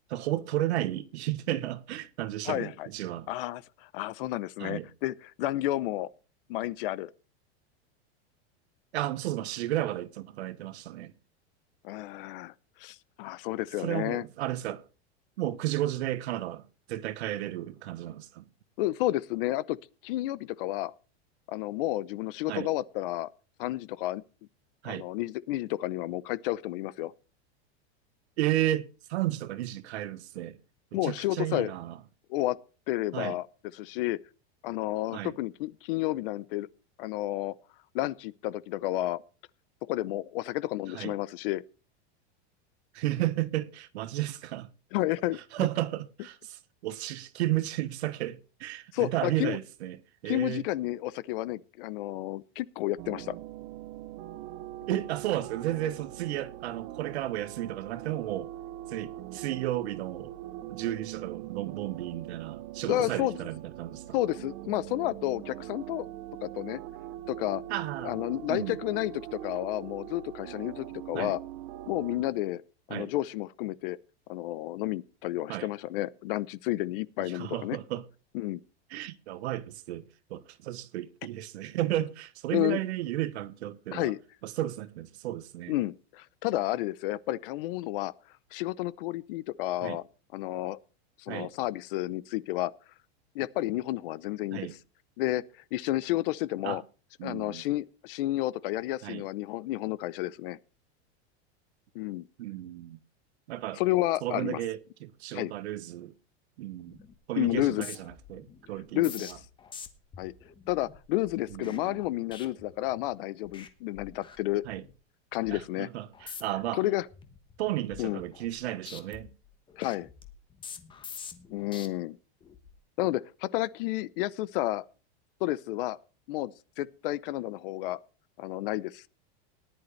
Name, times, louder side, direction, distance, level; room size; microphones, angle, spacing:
voice 1, 0.1-3.3 4.6-4.9 8.9-11.1 13.8-14.8 15.4-18.4 22.5-22.7 24.8-25.1 28.4-30.6 30.9-32.0 33.1-33.4 35.1-35.3 40.9-41.1 42.9-44.7 45.5-50.6 54.9-58.5 58.9-60.3 60.7-64.2 67.7-68.8 71.1-71.3 72.9-73.1 75.5-75.7 77.2-78.1 78.9-84.1 84.4-85.7 89.8-90.0 91.3-91.5 94.5-94.8 96.6-96.8 97.2-97.6 99.0-99.2 102.4-103.0 103.5-103.8 104.2-106.1 106.6-107.0 107.3-109.4 111.5-112.0 114.6-114.8 115.5-116.8 117.6-119.3, right 14 dB, 75° right, 1.3 m, -33 dB
voice 2, 2.5-2.9 3.3-6.1 6.5-7.1 11.8-12.5 12.8-14.2 18.8-19.8 20.0-20.9 21.5-23.3 23.6-24.2 24.9-27.1 30.9-31.7 32.3-32.6 32.9-33.5 33.8-34.2 34.6-36.7 37.0-37.5 37.9-39.2 39.9-41.6 44.9-45.7 48.9-49.6 50.2-53.4 54.9-55.0 62.9-63.4 64.1-66.1 66.4-66.8 67.3-67.6 68.0-71.4 71.9-72.6 72.9-74.0 74.3-77.8 78.3-78.6 82.5-82.8 83.9-84.2 85.7-88.1 88.5-90.0 90.3-90.8 91.2-92.7 93.3-94.7 95.2-95.4 95.7-96.8 97.2-100.6 101.9-102.3 103.8-104.6 105.3-105.5 107.4-107.9 108.9-109.3 110.2-110.3 110.7-114.6 115.3-115.9 116.7-117.0 118.0-118.2 119.8-120.1 121.5-122.2 123.0-124.8 125.4-126.0 126.3-128.0 128.4-129.0, left 16 dB, 55° left, 0.8 m, -31 dB
sound 1, 53.0-72.3, right 14 dB, 40° right, 0.7 m, -42 dB
sound 2, 106.9-107.1 107.4-113.1 113.4-113.7 114.0-114.9 115.3-115.6 116.1-116.7 117.1-118.6 118.9-121.9 122.4-122.7, left 6 dB, 15° left, 1.2 m, -47 dB
18.5 x 11.0 x 3.2 m
supercardioid pair, 160°, 33 cm